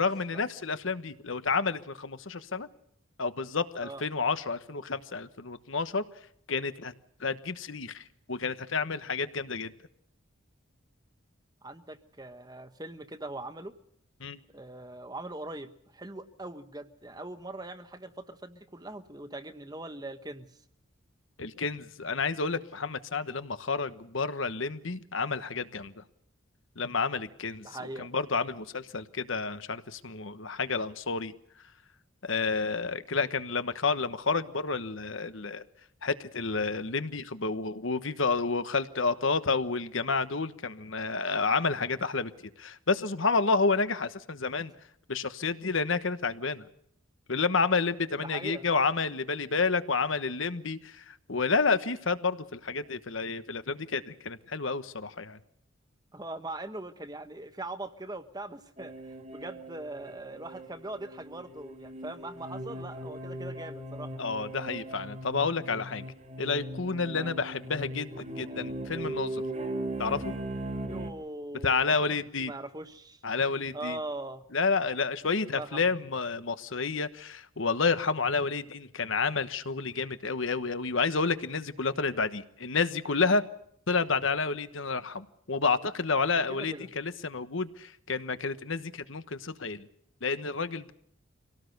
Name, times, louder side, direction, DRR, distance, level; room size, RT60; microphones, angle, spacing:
voice 1, 0.0-2.7 3.2-6.0 6.5-6.9 7.2-9.7 14.2-14.4 21.4-26.0 26.8-27.7 28.0-31.3 32.2-35.6 36.0-42.3 42.6-44.7 45.1-46.7 47.3-55.4 64.2-66.1 66.4-69.4 70.0-70.3 71.6-72.5 73.2-74.0 74.5-83.4 83.9-89.9 90.2-90.9, left 4 dB, 70° left, 11 dB, 1.2 m, -30 dB
voice 2, 11.6-13.7 14.5-20.6 27.6-28.1 48.2-48.7 56.1-64.1 67.1-67.3 70.9-71.9 72.4-73.2 73.7-74.4 75.5-75.9 86.5-86.9, right 2 dB, 20° right, 9 dB, 1.2 m, -41 dB
sound 1, 58.8-71.1, right 1 dB, 35° right, 2.2 m, -39 dB
25.0 x 18.0 x 6.7 m, 0.70 s
head